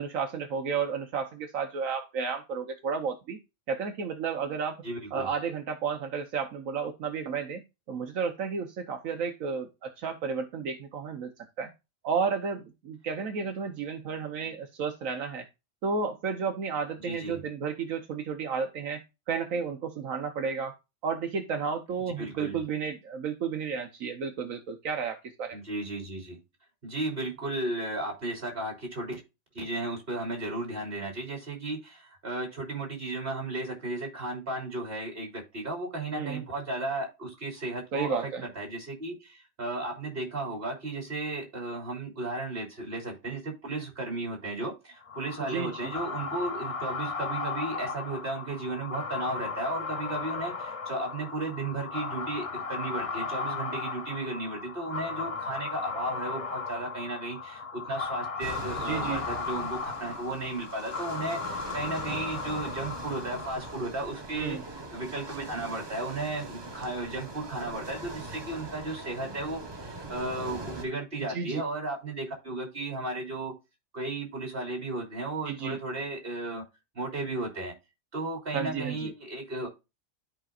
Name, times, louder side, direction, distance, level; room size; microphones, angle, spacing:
voice 1, 0.0-3.4 3.7-4.8 5.1-7.6 7.9-11.3 11.6-11.7 12.0-15.4 15.8-20.7 21.0-25.6 36.1-36.4 37.9-38.4 45.4-45.9 58.8-59.2 64.3-64.6 71.2-71.6 75.5-75.8 78.5-79.1, right 6 dB, 80° right, 1.3 m, -32 dB
voice 2, 4.8-5.3 17.0-17.4 22.2-22.6 25.5-26.4 26.8-29.2 29.5-64.6 64.9-73.5 73.9-76.6 76.9-77.7 78.1-79.7, right 2 dB, 45° right, 3.4 m, -34 dB
sound 1, 45.1-64.0, left 4 dB, 35° left, 0.6 m, -36 dB
sound 2, 58.4-70.8, right 2 dB, 20° right, 1.0 m, -41 dB
13.0 x 5.0 x 2.4 m
omnidirectional pair, 1.4 m